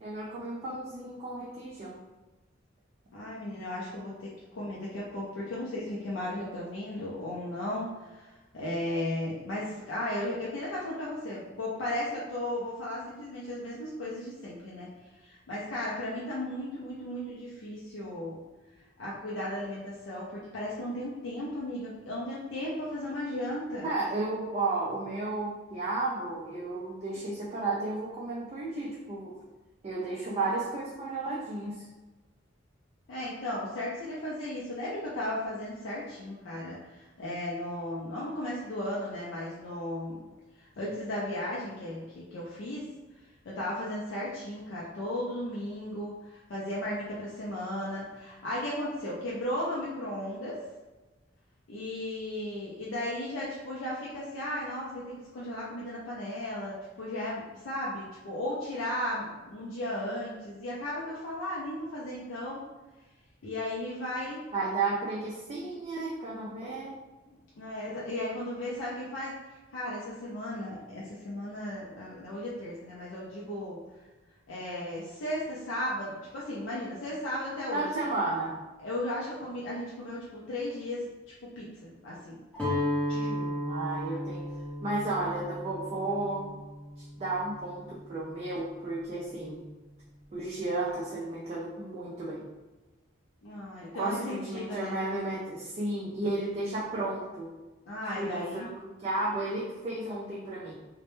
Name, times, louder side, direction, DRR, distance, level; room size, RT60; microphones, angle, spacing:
voice 1, 0.0-2.0 23.8-29.3 29.8-31.9 64.5-67.0 77.7-78.6 83.6-84.4 84.8-86.6 87.0-89.6 90.3-92.5 93.9-97.5 98.2-100.7, right 2 dB, 35° right, -5 dB, 0.3 m, -33 dB
voice 2, 3.1-14.9 15.2-18.4 19.0-23.9 33.1-40.2 40.6-42.8 43.4-50.6 51.7-62.6 63.4-64.4 67.6-73.8 74.5-77.9 78.8-81.0 81.4-82.4 83.1-83.5 93.4-95.0 97.9-98.7, left 1 dB, 75° left, -6 dB, 0.4 m, -35 dB
Guitar, 82.5-88.6, left 1 dB, 5° left, 0.6 m, -35 dB
2.1 x 2.0 x 2.9 m, 1.2 s
head